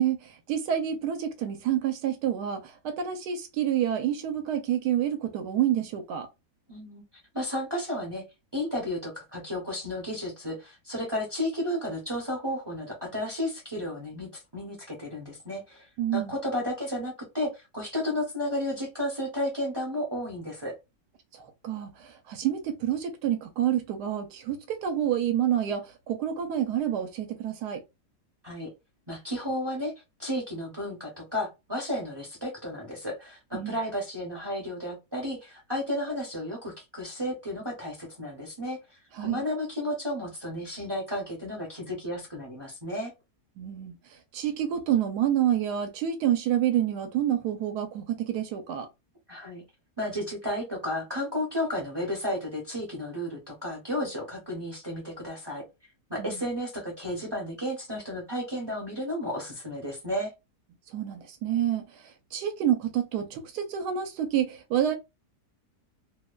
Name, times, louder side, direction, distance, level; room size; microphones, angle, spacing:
voice 1, 0.0-6.3 16.0-16.3 21.3-27.8 33.5-33.8 39.1-39.4 43.6-44.0 44.3-48.9 56.2-56.4 60.9-64.9, right 10 dB, 85° right, 1.1 m, -28 dB
voice 2, 6.7-7.0 7.3-8.2 8.5-15.9 16.1-20.7 28.4-28.7 29.1-29.9 30.2-43.1 49.3-49.6 50.0-55.6 56.1-60.3, left 1 dB, 25° right, 0.5 m, -33 dB
2.8 x 2.1 x 2.2 m
omnidirectional pair, 1.7 m